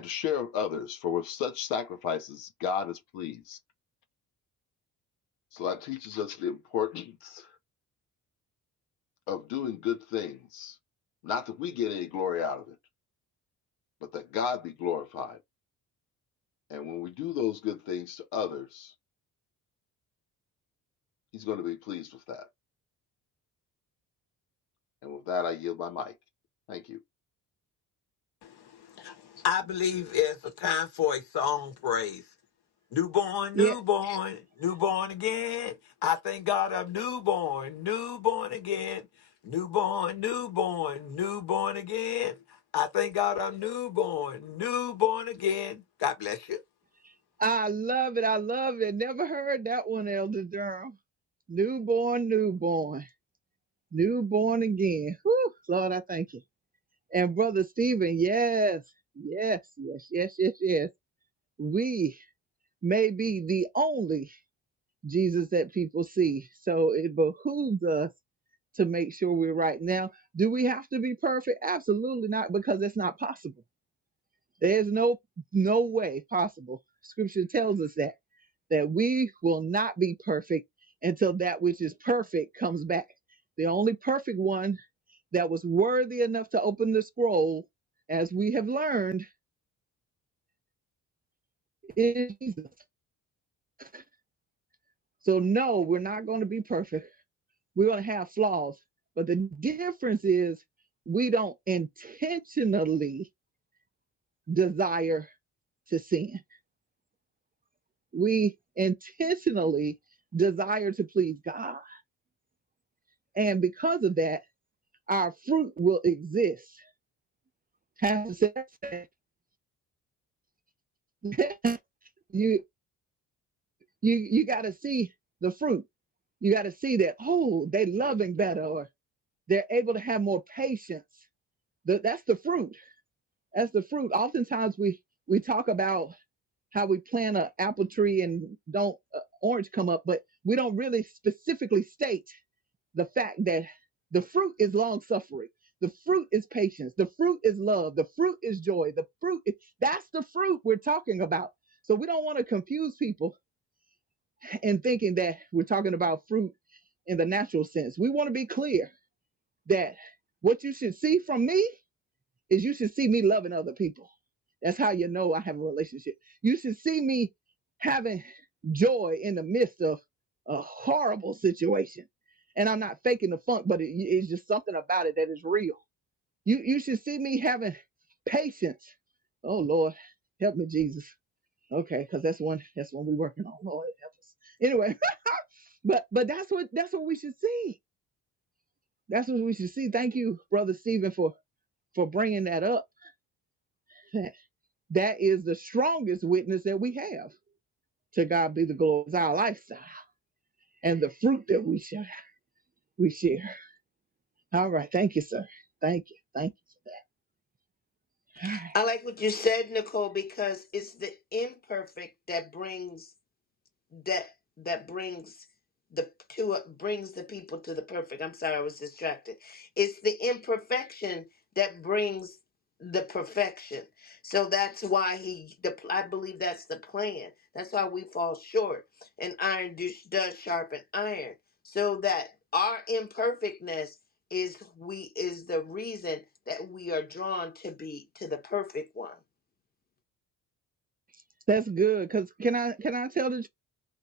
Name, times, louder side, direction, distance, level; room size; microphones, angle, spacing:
voice 1, 0.0-3.6 5.5-7.5 9.3-10.8 11.2-12.8 14.0-15.4 16.7-18.9 21.3-22.5 25.0-26.1 26.7-27.0, left 8 dB, 85° left, 0.9 m, -33 dB
voice 2, 28.4-32.2 32.9-39.1 39.4-42.4 42.7-46.6, left 9 dB, 65° left, 1.4 m, -29 dB
voice 3, 47.4-50.9 51.5-53.1 53.9-56.3 57.1-58.8 59.2-60.9 61.6-62.2 62.8-64.4 65.0-68.1 68.7-70.1 70.3-73.5 74.6-75.2 75.5-76.8 77.0-78.1 78.7-80.6 81.0-83.0 83.6-84.8 85.3-87.6 88.1-89.3 92.0-92.7 93.8-94.0 95.2-97.1 97.8-98.7 99.2-100.6 101.1-103.3 104.5-105.3 105.9-106.4 108.1-109.9 110.3-112.0 113.3-114.4 115.1-116.6 118.0-119.0 121.2-121.8 122.3-122.6 124.0-125.1 125.4-125.8 126.4-128.9 129.5-131.0 131.9-132.8 133.5-135.0 135.3-136.2 136.7-140.2 140.4-142.4 142.9-143.7 144.1-145.5 145.8-149.4 149.8-151.5 151.9-153.3 154.4-156.5 157.1-158.9 159.7-160.1 160.4-161.8 162.5-164.1 164.6-166.1 166.4-167.3 167.8-170.0 170.5-172.0 172.6-175.8 176.5-177.8 178.3-178.9 179.4-180.1 180.4-181.1 181.7-183.9 184.6-185.4 185.8-187.7 189.1-191.3 191.9-193.1 194.1-194.3 194.9-197.3 198.1-200.0 200.8-202.3 203.0-203.7 204.5-206.0 206.3-206.5 206.9-207.0 208.3-208.8 241.5-243.5, right 4 dB, 20° right, 0.5 m, -27 dB
voice 4, 208.4-213.1 213.9-214.3 214.6-215.4 215.9-221.3 221.6-222.4 222.8-228.8 229.2-231.3 231.6-233.9 234.3-239.2, left 4 dB, 20° left, 1.1 m, -31 dB
3.3 x 2.5 x 4.1 m
hypercardioid pair, 55°, 42 cm